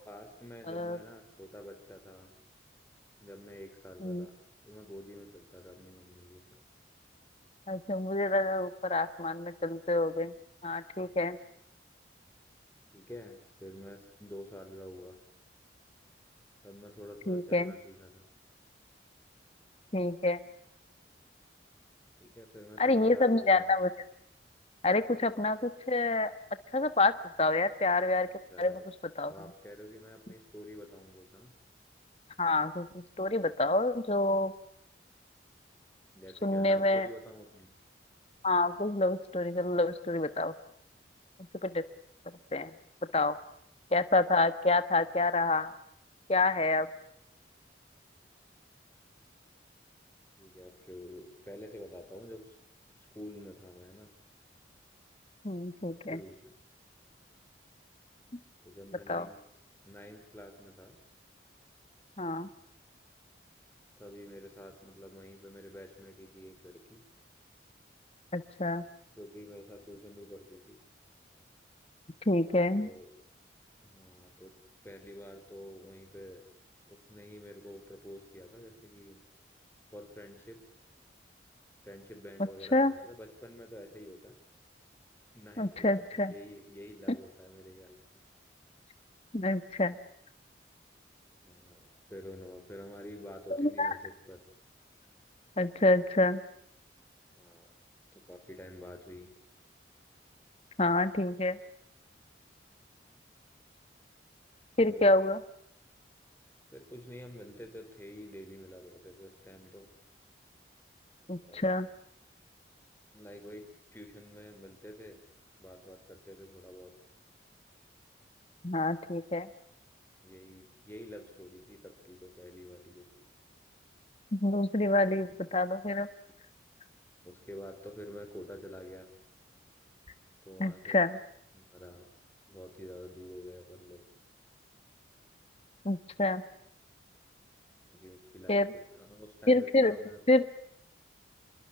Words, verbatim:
Past में जब मैं ना छोटा बच्चा था, जब मैं एक साल का था, तो मैं गोदी में चलता था अपनी मम्मी के साथ। अच्छा, मुझे लगा ऊपर आसमान में चलते हो गए। हाँ ठीक है। ठीक है, फिर मैं दो साल का हुआ, तब मैं थोड़ा थोड़ा चलना सीखा था। ठीक है ठीक है। फिर मैं अरे ये सब नहीं जानना मुझे। अरे कुछ अपना कुछ अच्छा सा पास बताओ यार, प्यार व्यार के बारे में कुछ बताओ। आप कह रहे हो कि मैं अपनी स्टोरी बताऊं कुछ? हाँ कुछ स्टोरी बताओ जो सुनने में। हाँ कुछ लव स्टोरी, चलो लव स्टोरी बताओ, उस पर डिस्कस करते हैं। बताओ कैसा था, क्या था, क्या रहा, क्या है अब। ठीक है, पहले से बताता हूँ। जब स्कूल में था मैं ना। हम्म ठीक है। तो जब बताओ। मैं नाइन्थ क्लास में था। हाँ। तभी मेरे साथ मतलब वहीं पे मेरे बैचमेट ही थी एक लड़की। अच्छा। जो कि मेरे साथ ट्यूशन भी पढ़ती थी। ठीक है। तो हाँ, तो पहली बार तो वहीं पे उसने ही मेरे को प्रपोज किया था, जैसे कि फॉर फ्रेंडशिप फ्रेंडशिप बैंड वगैरह। अच्छा। बचपन में तो ऐसे ही होता है। अच्छा अच्छा। यही यही लव होता है मेरे ख्याल से। अच्छा। फिर उन्होंने फिर हमारी बात होती थी मैसेज पर। अच्छा अच्छा। तो काफी टाइम बात हुई। हाँ ठीक है। फिर क्या हुआ? फिर कुछ नहीं, हम मिलते तो थे ही, डेली मिला करते थे उस टाइम तो। अच्छा। लाइक वही ट्यूशन में मिलते थे, बात बात करते थे थोड़ा बहुत। हाँ ठीक है। यही यही लव स्टोरी थी तब की, तो पहली वाली जो थी। दूसरी वाली बता दो फिर। उसके बाद तो फिर मैं कोटा चला गया, तो वहाँ से हमारा बहुत ही ज़्यादा दूर हो गया अपन लोग। अच्छा। फिर फिर फिर फिर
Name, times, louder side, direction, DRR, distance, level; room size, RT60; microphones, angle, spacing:
voice 1, 0.0-2.3 3.2-4.3 4.6-6.4 12.9-15.2 16.6-18.2 22.2-23.7 28.5-28.8 29.3-31.5 36.1-37.7 50.4-52.5 53.0-54.1 56.1-56.5 58.6-59.4 59.8-61.0 64.0-67.0 69.1-70.8 72.8-73.1 73.8-74.5 74.8-76.4 76.9-79.2 79.9-80.6 81.8-84.3 85.3-88.0 91.4-94.4 97.4-97.7 98.1-99.3 104.9-105.1 106.7-109.9 111.3-111.6 113.1-113.7 113.9-115.2 115.6-116.9 120.2-123.3 127.2-129.1 130.4-131.0 131.5-132.1 132.5-134.0 137.9-140.2, left 1 dB, 10° left, 5 dB, 4.0 m, -49 dB
voice 2, 0.7-1.0 4.0-4.3 7.7-10.3 10.6-11.4 17.3-17.7 19.9-20.4 22.8-23.9 24.8-26.3 26.7-27.1 27.4-28.3 28.6-28.8 29.1-29.3 32.4-34.5 36.4-37.1 38.4-40.5 41.6-41.8 42.5-42.7 43.1-43.4 43.9-45.7 46.3-46.9 55.4-56.2 59.1-59.3 62.2-62.5 68.3-68.8 72.3-72.9 82.7-82.9 85.6-86.3 89.3-90.0 93.5-93.9 95.6-96.4 100.8-101.6 104.8-105.4 111.3-111.9 118.6-119.5 124.3-126.1 130.6-131.2 135.8-136.4 138.5-138.7 139.5-140.0 140.3-140.4, left 2 dB, 35° left, 11 dB, 1.5 m, -27 dB
28.0 x 23.5 x 8.6 m, 0.73 s
head